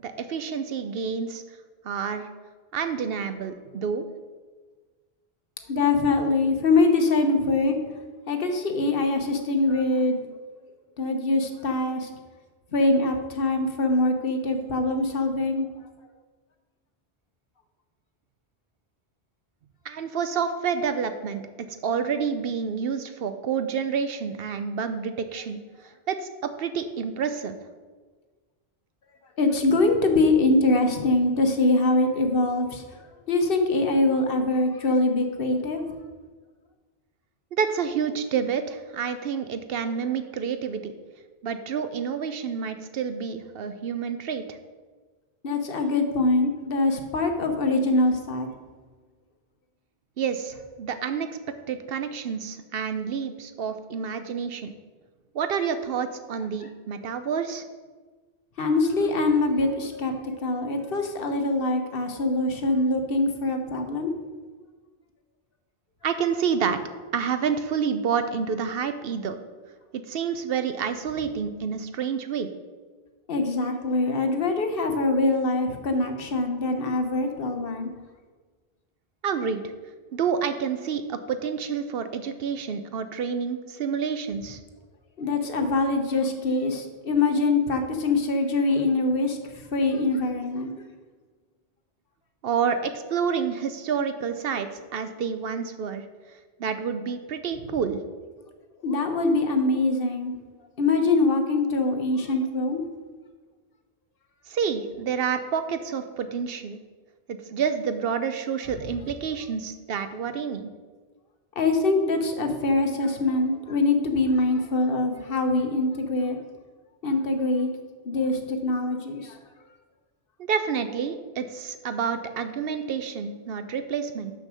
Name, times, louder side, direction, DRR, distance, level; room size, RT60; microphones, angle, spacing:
voice 1, 0.0-1.4 1.8-2.3 2.7-4.1 19.8-27.6 37.5-40.9 41.4-44.6 50.2-51.3 51.7-54.8 55.3-57.6 66.0-66.8 67.1-69.4 69.9-72.5 79.2-79.6 80.1-84.6 92.4-96.0 96.6-98.0 104.5-106.8 107.3-110.7 120.4-124.3, right 6 dB, 70° right, 9 dB, 0.8 m, -29 dB
voice 2, 5.7-7.8 8.3-10.2 11.0-12.1 12.7-15.7 29.4-33.0 33.3-35.9 45.4-48.5 58.6-64.1 73.3-77.9 85.2-90.8 98.8-100.3 100.8-102.8 111.6-116.4 117.0-117.7 118.0-119.4, left 2 dB, 65° left, 5 dB, 1.1 m, -23 dB
6.4 x 6.1 x 6.2 m, 1.4 s
omnidirectional pair, 1.1 m